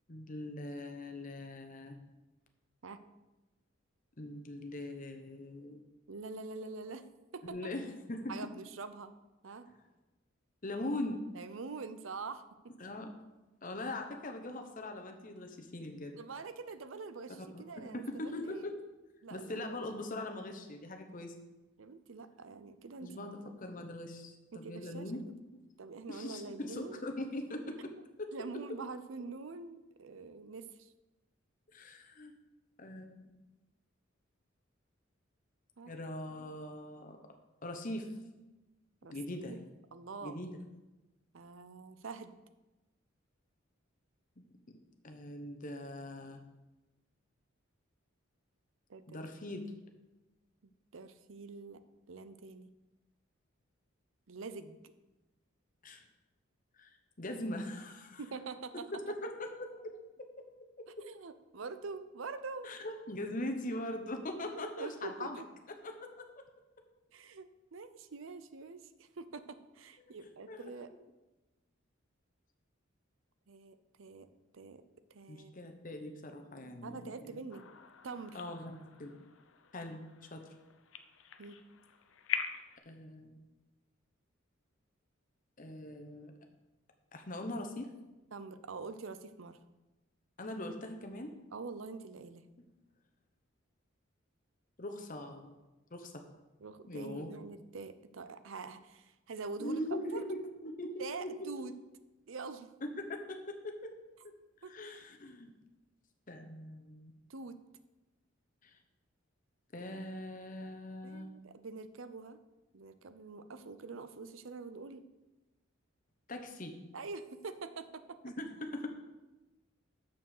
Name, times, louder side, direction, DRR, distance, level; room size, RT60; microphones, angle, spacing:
voice 1, 0.1-2.0 4.2-5.8 7.4-8.3 10.6-11.3 12.8-13.1 13.6-16.2 17.5-18.8 19.3-21.4 23.0-25.2 26.1-27.9 28.2-28.3 31.7-32.3 32.8-33.3 35.9-37.2 37.6-38.1 39.1-39.6 40.2-40.6 44.4-44.8 45.0-46.4 49.1-49.8 55.8-56.0 56.8-58.2 58.7-60.4 60.8-61.0 62.6-65.4 65.8-66.3 70.5-70.7 75.3-77.4 78.3-79.2 79.7-80.4 82.8-83.4 85.6-86.3 87.1-87.9 90.4-91.3 92.6-92.7 94.8-95.6 95.9-96.2 96.9-97.4 99.6-101.5 102.8-103.9 104.2-104.3 104.7-105.5 106.3-107.1 108.6-108.8 109.7-111.4 116.3-116.7 118.2-118.9, left 1 dB, 40° left, 4 dB, 1.1 m, -41 dB
voice 2, 6.1-7.0 7.3-7.7 8.3-9.1 9.4-9.7 11.3-12.4 16.2-18.6 19.2-19.7 21.8-23.3 24.5-25.2 25.8-27.0 28.3-30.9 35.8-35.9 39.0-39.6 39.9-40.4 41.3-42.3 48.9-49.2 50.6-51.8 52.1-52.7 54.3-54.9 58.2-58.7 61.0-62.7 64.5-65.4 67.1-70.9 73.5-74.3 74.5-74.8 75.1-75.6 76.8-77.6 78.0-78.4 81.4-81.6 88.3-89.6 91.5-92.4 96.6-99.8 100.1-100.2 101.0-101.7 102.3-102.7 104.6-104.7 107.3-107.6 111.0-112.4 112.7-115.0 116.9-118.2, right 4 dB, 70° right, 11 dB, 0.6 m, -45 dB
sound 1, 77.5-82.8, left 7 dB, 70° left, 0.7 m, -43 dB
7.0 x 6.4 x 6.6 m, 1.1 s
head